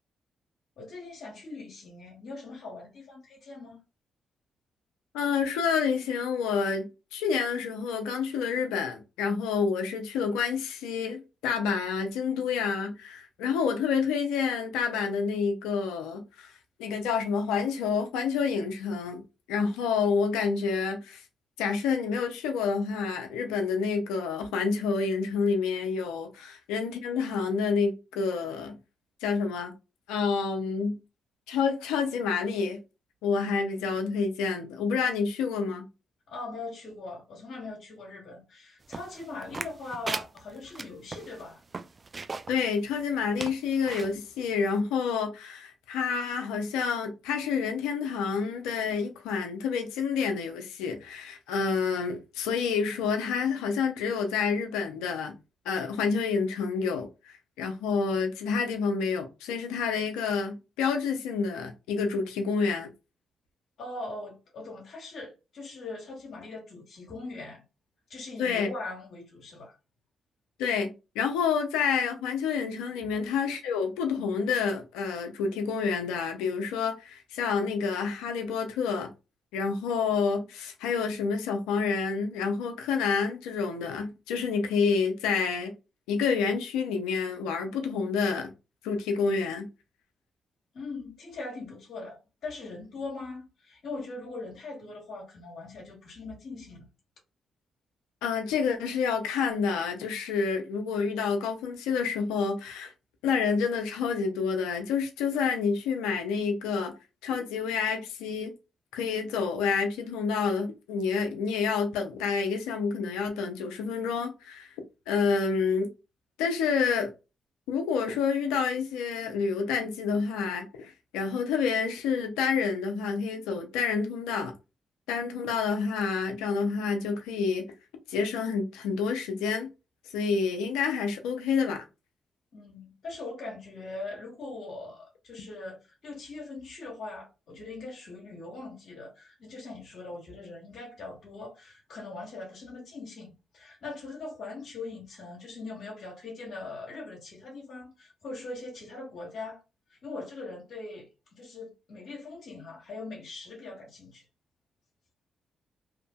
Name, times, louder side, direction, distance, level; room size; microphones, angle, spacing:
voice 1, 0.8-3.8 36.3-41.6 63.8-67.6 68.1-69.7 73.0-73.1 90.7-96.9 132.5-149.6 149.9-154.2, left 3 dB, 65° left, 1.1 m, -41 dB
voice 2, 5.1-16.5 16.8-19.2 19.5-21.2 21.6-28.8 29.2-29.7 30.1-31.0 31.5-32.8 33.2-35.8 42.5-55.4 55.7-62.9 68.4-68.7 70.6-79.1 79.5-85.7 86.1-88.5 88.8-89.7 98.2-102.9 103.2-106.9 107.2-108.5 108.9-114.7 115.1-115.9 116.4-117.1 117.7-124.5 125.1-127.7 128.1-129.7 130.1-131.9, left 5 dB, 80° left, 0.5 m, -28 dB
sound 1, 38.9-42.6 43.0-43.1 43.4-44.1 44.7-44.8, right 4 dB, 40° right, 0.3 m, -37 dB
2.7 x 2.5 x 2.2 m
hypercardioid pair, 45°, 0 cm